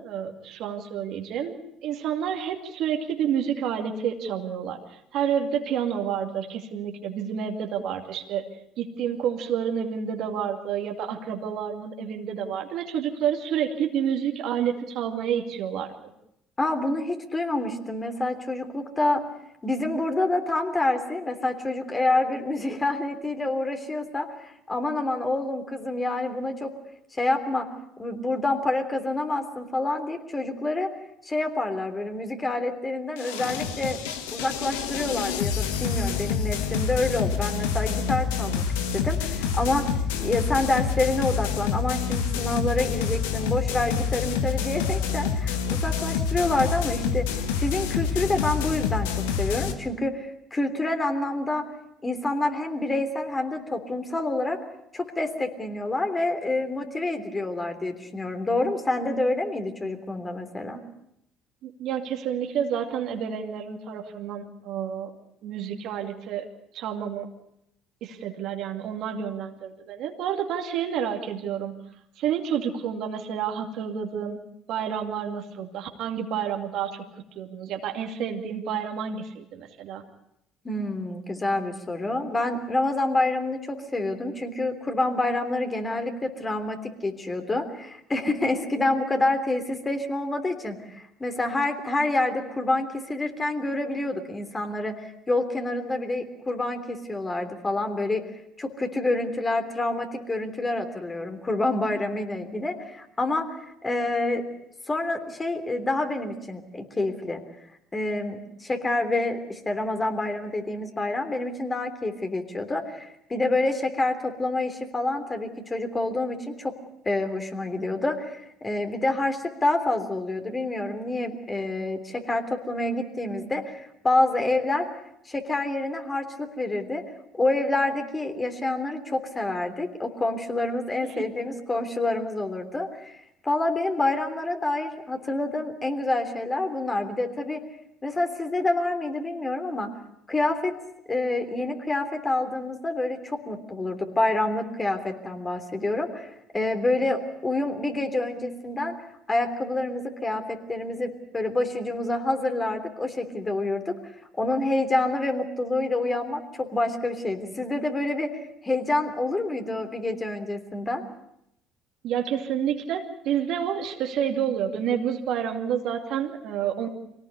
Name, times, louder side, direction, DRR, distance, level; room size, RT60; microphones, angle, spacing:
voice 1, 0.0-8.4 8.8-15.9 61.6-65.1 65.4-66.5 66.7-67.3 68.0-71.7 72.2-74.4 74.7-77.0 77.4-80.0 131.0-131.3 162.0-166.9, right 8 dB, 65° right, 4 dB, 2.4 m, -29 dB
voice 2, 16.6-19.2 19.6-26.7 27.2-27.7 28.0-30.9 31.2-34.0 34.3-38.6 38.9-39.9 40.2-47.3 47.6-49.1 49.4-51.6 52.0-54.6 54.9-60.8 80.6-98.3 98.6-104.4 104.9-107.4 107.9-116.7 117.0-124.9 125.3-127.0 127.3-133.2 133.4-137.6 138.0-139.9 140.3-140.7 141.1-149.0 149.3-154.0 154.4-161.0, left 2 dB, 25° left, 6 dB, 3.3 m, -27 dB
sound 1, 33.2-49.7, left 7 dB, 85° left, 1.7 m, -27 dB
24.0 x 18.0 x 8.3 m, 0.79 s
hypercardioid pair, 60°, 0 cm